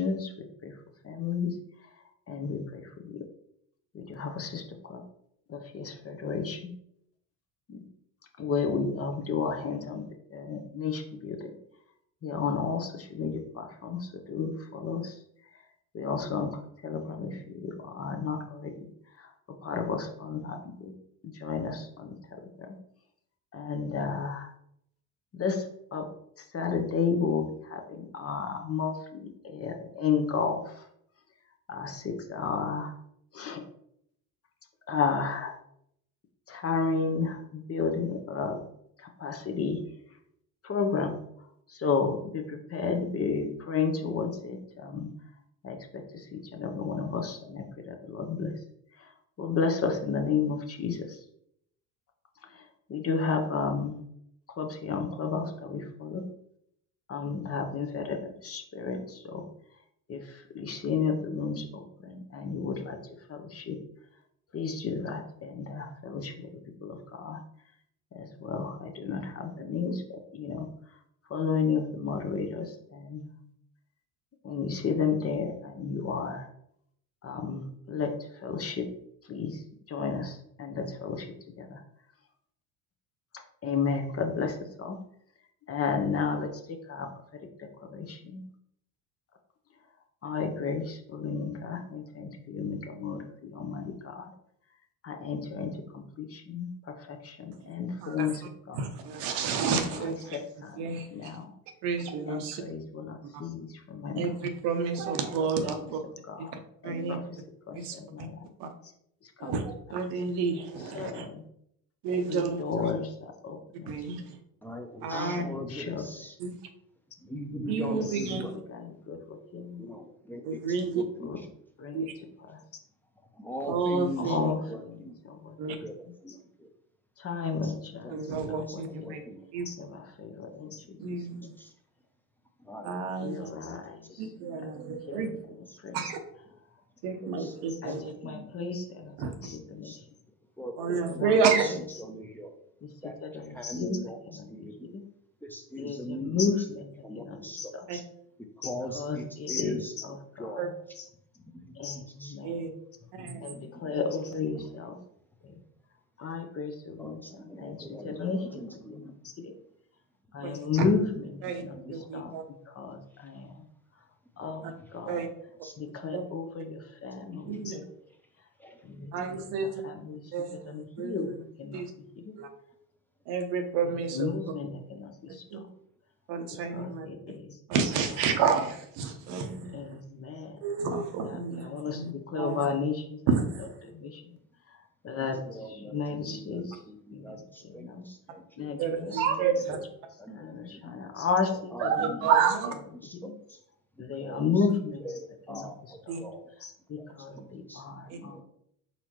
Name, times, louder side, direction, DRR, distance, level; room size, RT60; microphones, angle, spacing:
voice 1, 0.0-3.2 3.9-5.0 5.5-6.7 7.7-7.8 8.4-10.0 10.3-11.5 12.2-15.7 15.9-19.3 19.6-20.9 21.2-22.2 22.6-22.8 23.5-24.5 25.3-26.1 26.4-30.9 31.7-33.0 33.3-33.6 34.9-35.5 36.5-38.6 39.0-39.8 40.1-40.2 40.6-45.1 45.6-48.6 48.9-51.3 52.4-54.0 54.5-56.2 57.1-59.4 60.1-63.8 64.5-67.4 68.1-71.0 71.2-73.5 74.4-76.5 77.2-78.9 79.2-81.3 81.6-81.8 83.6-85.0 85.7-87.1 87.3-88.4 90.2-94.3 95.0-98.9 99.9-101.5 102.3-104.4 105.7-105.8 106.3-106.5 106.8-107.2 107.7-108.5 109.2-109.6 110.9-111.4 112.3-114.3 115.1-116.0 118.3-118.4 118.7-119.8 121.2-121.4 121.8-122.6 124.2-124.6 124.9-125.0 125.2-125.6 127.2-128.1 128.5-129.2 129.6-131.0 131.4-131.5 133.2-134.3 134.6-134.7 135.1-135.4 135.8-136.0 137.7-140.0 141.0-141.3 141.6-141.7 142.8-142.9 143.2-144.0 144.3-145.0 145.8-147.8 148.6-150.7 151.0-151.1 151.8-152.7 153.4-155.0 155.5-155.6 156.2-157.2 157.6-157.8 158.0-158.6 158.9-159.6 160.3-162.3 162.7-163.7 164.4-164.6 164.9-165.3 165.8-167.8 168.8-170.3 170.7-171.3 171.6-171.8 172.2-172.4 173.9-175.7 176.7-177.6 179.7-180.6 181.3-183.2 183.8-184.4 184.7-185.4 185.9-186.8 187.1-187.4 187.8-188.1 188.6-189.1 190.3-192.2 193.1-193.3 194.0-195.0 195.5-195.7 196.1-196.2 196.6-198.4, left 5 dB, 35° left, 5 dB, 0.8 m, -33 dB
voice 2, 98.7-100.4 100.8-101.3 101.8-102.6 104.1-106.0 106.4-106.5 106.8-107.2 107.8-108.3 108.6-108.7 109.4-111.3 112.0-112.8 113.9-114.4 115.0-115.4 116.4-116.5 117.7-118.5 120.4-121.0 121.9-122.1 123.7-124.5 125.6-125.8 128.1-129.2 129.5-129.7 131.0-131.4 132.8-133.5 134.2-135.3 135.9-136.2 137.0-138.1 139.2-139.3 140.8-141.8 147.9-148.0 150.6-150.7 152.4-152.7 153.1-153.5 160.4-160.6 161.4-161.6 161.9-162.4 164.6-164.7 165.1-165.3 166.1-166.2 167.5-167.8 169.1-169.7 170.3-171.2 171.7-171.9 172.4-172.5 173.3-174.3 175.5-175.6 176.3-177.3 177.7-180.0 180.6-182.6 183.3-183.7 188.8-189.8 191.8-192.7 196.1-196.2 198.1-198.2, right 5 dB, 70° right, 6 dB, 0.9 m, -30 dB
voice 3, 114.6-116.4 117.2-118.6 119.8-121.3 123.3-125.2 125.7-126.7 127.6-129.5 130.9-131.2 131.6-131.7 132.6-133.1 134.6-134.8 135.7-135.8 137.2-137.6 137.9-138.0 138.2-138.5 139.2-139.5 139.8-140.0 140.6-141.3 141.6-142.6 143.0-143.1 143.5-144.2 144.5-144.8 145.4-146.4 147.0-148.0 148.6-150.7 151.4-152.4 153.2-153.9 157.0-159.1 160.4-160.6 161.8-162.4 163.1-163.5 164.8-164.9 165.6-165.8 167.1-167.4 167.8-168.2 168.6-168.8 181.8-182.0 185.2-189.6 190.2-191.0 191.7-192.3 192.9-193.6 193.9-194.5 195.0-196.5 197.0-198.4, equal, 5° left, 4 dB, 0.7 m, -42 dB
4.2 x 4.1 x 3.0 m, 0.71 s
supercardioid pair, 80°, 42 cm